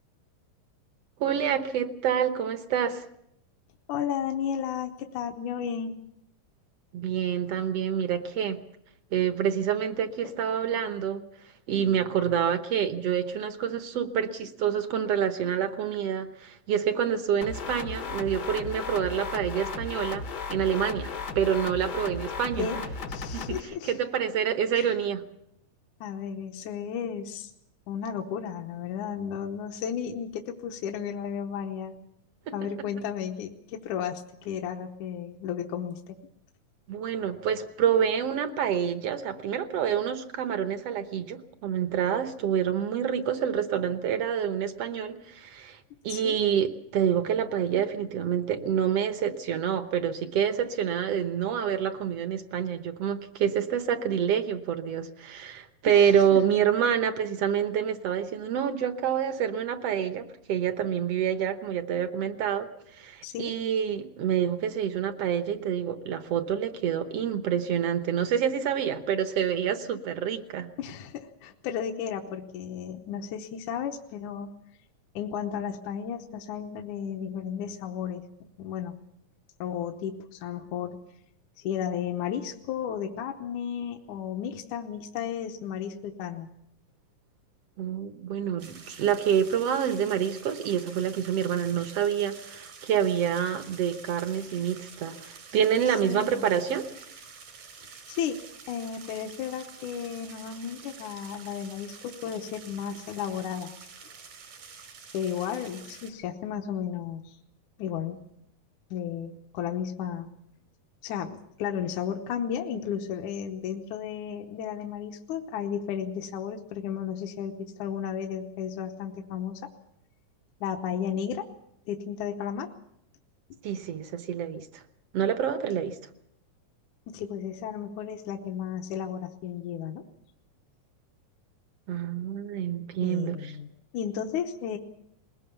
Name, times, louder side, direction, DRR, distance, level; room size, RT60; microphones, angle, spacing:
voice 1, 1.2-3.0 6.9-8.6 9.1-11.3 11.7-20.2 20.5-21.1 21.3-22.7 23.3-25.2 32.5-32.6 36.9-45.8 46.0-62.7 62.9-70.7 87.8-96.9 123.6-124.8 125.1-126.0 131.9-133.5, right 8 dB, 65° right, 9 dB, 1.7 m, -27 dB
voice 2, 3.9-6.0 10.2-10.3 22.6-22.8 23.1-24.0 24.8-24.9 26.0-27.5 27.9-32.0 32.5-36.2 46.1-46.4 55.9-56.4 63.2-63.5 70.8-74.5 75.2-78.3 78.6-78.9 79.6-81.0 81.6-86.5 95.9-96.5 98.1-98.4 98.7-103.7 105.1-107.4 107.8-108.2 108.9-110.3 111.0-119.7 120.6-121.5 121.9-122.7 127.1-130.0 133.0-134.8, left 8 dB, 75° left, 4 dB, 2.4 m, -33 dB
sound 1, 17.4-23.6, left 4 dB, 55° left, 1.2 m, -35 dB
sound 2, 88.6-106.1, right 5 dB, 80° right, 5.1 m, -48 dB
21.0 x 19.0 x 7.0 m, 0.78 s
omnidirectional pair, 3.7 m